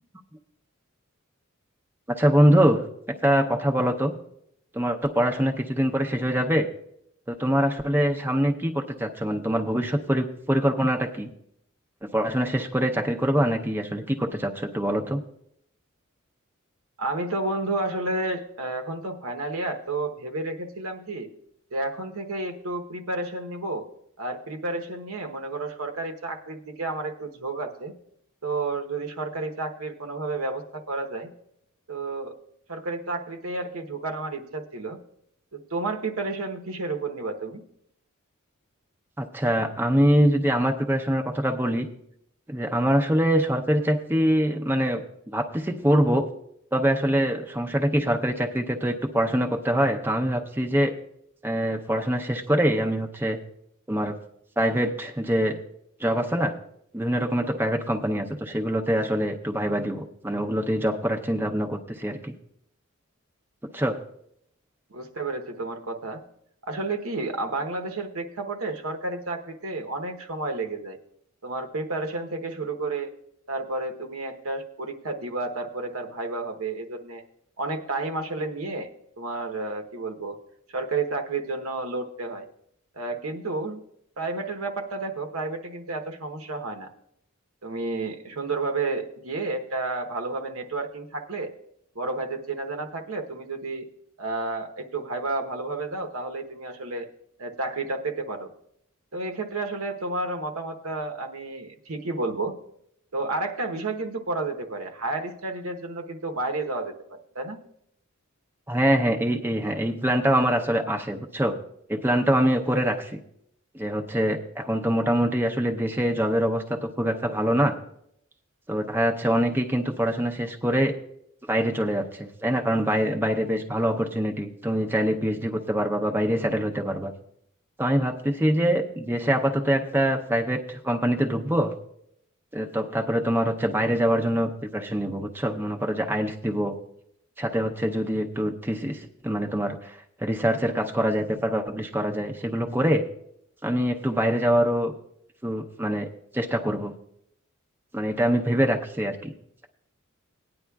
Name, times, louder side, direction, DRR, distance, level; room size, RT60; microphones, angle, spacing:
voice 1, 2.1-2.8 3.2-4.1 4.7-6.7 7.3-11.3 12.1-15.2 39.2-41.9 42.5-45.0 45.3-46.3 46.7-51.0 51.4-53.4 53.9-54.2 54.6-55.6 56.0-56.5 56.9-62.3 63.7-64.0 108.7-111.6 111.9-113.2 113.7-117.8 118.7-120.9 121.5-127.1 127.8-131.7 132.5-136.8 137.4-143.0 143.6-144.9 145.4-146.9 147.9-149.3, equal, 10° right, 3 dB, 0.6 m, -24 dB
voice 2, 17.0-21.3 21.7-23.8 24.2-27.9 28.4-31.3 31.9-32.3 32.7-35.0 35.5-37.6 64.9-66.2 66.6-71.0 71.4-73.1 73.5-77.2 77.6-78.9 79.2-80.4 80.7-82.5 82.9-83.8 84.2-86.9 87.6-91.5 91.9-93.9 94.2-97.1 97.4-98.5 99.1-102.5 103.1-107.6, right 3 dB, 90° right, 4 dB, 1.0 m, -31 dB
18.0 x 9.8 x 2.3 m, 0.73 s
head